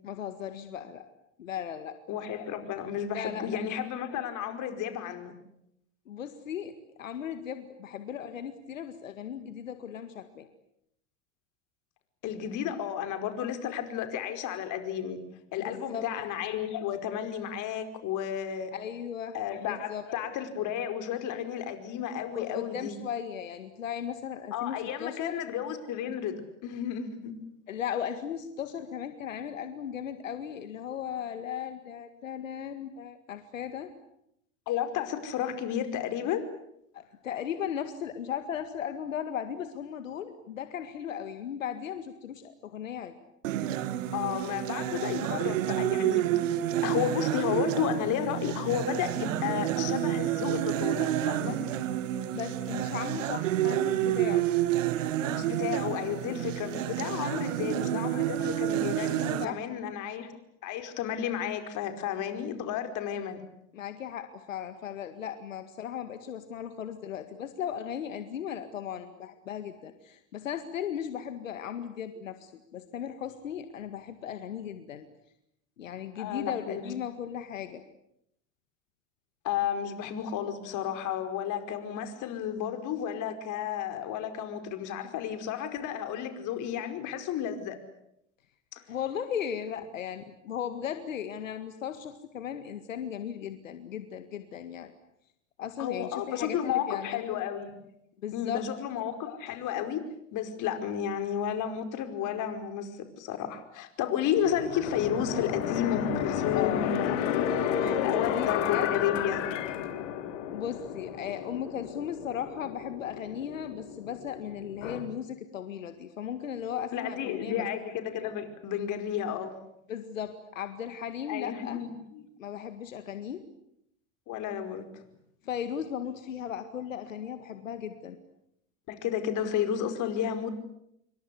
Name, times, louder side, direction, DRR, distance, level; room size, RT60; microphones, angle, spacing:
voice 1, 0.0-1.0 1.4-2.0 3.1-3.6 6.1-10.5 15.6-16.0 18.7-19.3 19.7-20.0 22.3-25.3 27.7-33.9 36.9-43.1 52.3-54.5 59.4-59.6 63.7-75.1 75.8-77.8 88.9-94.9 95.6-97.2 98.2-98.7 106.5-107.1 107.8-108.9 110.5-117.7 119.9-121.8 122.4-123.4 125.4-128.2, left 9 dB, 90° left, 9 dB, 2.0 m, -37 dB
voice 2, 2.1-5.3 12.2-15.2 15.5-18.7 19.3-23.0 24.5-27.4 34.7-36.4 44.1-46.2 46.8-51.6 55.2-60.3 60.6-63.4 76.1-76.8 79.4-87.8 88.7-88.8 95.8-97.8 98.3-100.0 100.3-107.3 108.0-109.4 116.9-119.6 121.3-122.3 124.3-124.9 128.9-130.5, left 9 dB, 50° left, 8 dB, 5.1 m, -32 dB
sound 1, 43.4-59.5, right 12 dB, 80° right, 2.1 m, -29 dB
sound 2, 104.4-115.0, left 9 dB, 70° left, 3.5 m, -32 dB
27.5 x 24.0 x 8.4 m, 0.77 s
hypercardioid pair, 90°, 38 cm